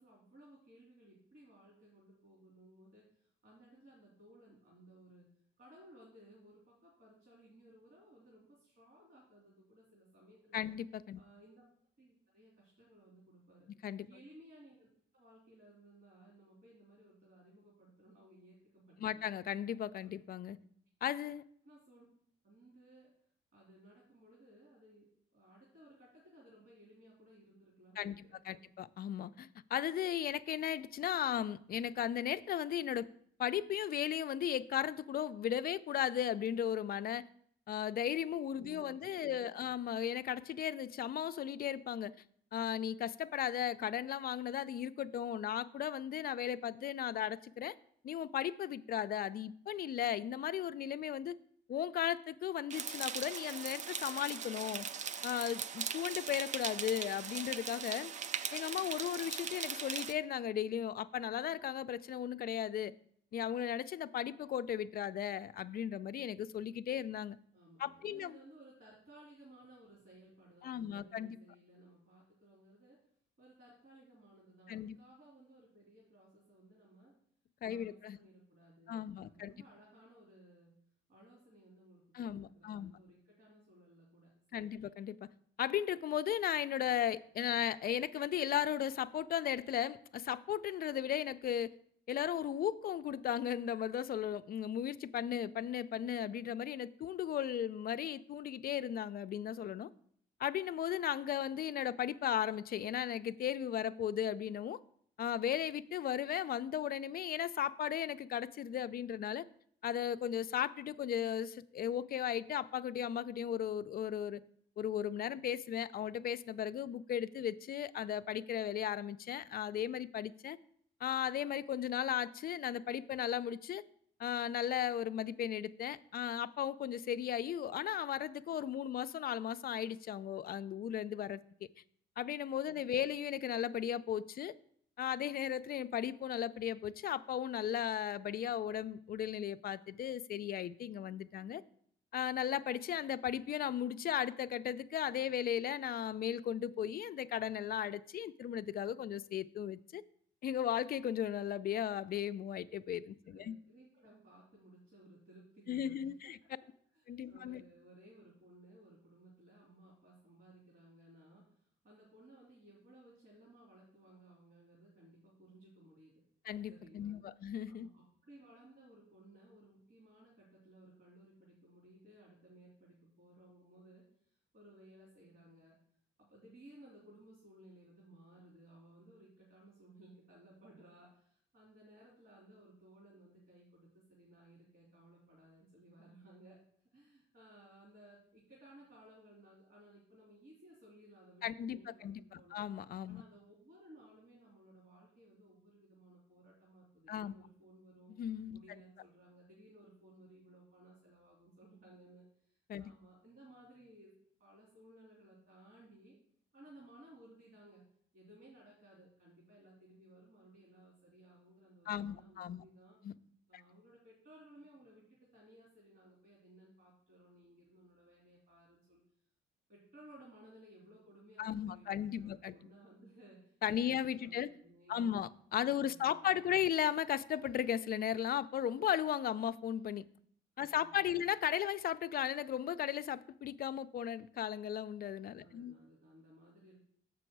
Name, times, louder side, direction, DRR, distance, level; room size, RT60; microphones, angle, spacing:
voice 1, 0.0-5.3 5.6-10.7 11.1-11.6 12.0-13.7 14.0-14.9 15.1-19.2 21.6-22.0 22.4-23.1 23.5-28.6 38.6-39.7 67.5-73.0 73.4-77.1 77.6-80.7 81.1-84.9 132.6-133.1 153.3-156.3 156.6-166.2 166.7-167.2 167.7-175.8 176.2-186.6 186.9-192.6 193.0-198.1 198.5-204.1 204.4-206.1 206.5-207.8 208.1-213.0 213.5-219.0 219.7-225.2 225.6-226.7 230.5-231.2 235.4-236.8, right 1 dB, 55° right, -4 dB, 3.2 m, -60 dB
voice 2, 10.5-11.2 13.8-14.1 19.0-20.6 21.0-21.4 28.0-28.2 28.5-33.1 33.4-37.2 37.7-42.1 42.5-47.7 48.0-51.4 51.7-54.9 55.2-58.1 58.5-62.9 63.3-67.4 67.8-68.4 70.6-71.4 74.7-75.0 77.6-78.2 78.9-79.5 82.1-82.9 84.5-85.2 85.6-91.7 92.1-99.9 100.4-104.8 105.2-109.5 109.8-114.4 114.8-120.6 121.0-123.8 124.2-131.4 132.2-134.5 135.0-141.6 142.1-150.0 150.4-153.6 155.7-156.4 157.1-157.6 166.5-167.9 191.4-193.2 197.1-197.3 198.1-198.6 202.7-202.9 211.9-212.6 213.0-213.1 213.5-213.6 221.4-222.5 223.6-224.5 224.9-230.1 230.6-235.7, left 10 dB, 50° left, 14 dB, 0.4 m, -36 dB
sound 1, 52.7-60.1, right 7 dB, 40° right, 0.4 m, -40 dB
7.0 x 6.1 x 4.6 m, 0.63 s
cardioid pair, 90°, 20 cm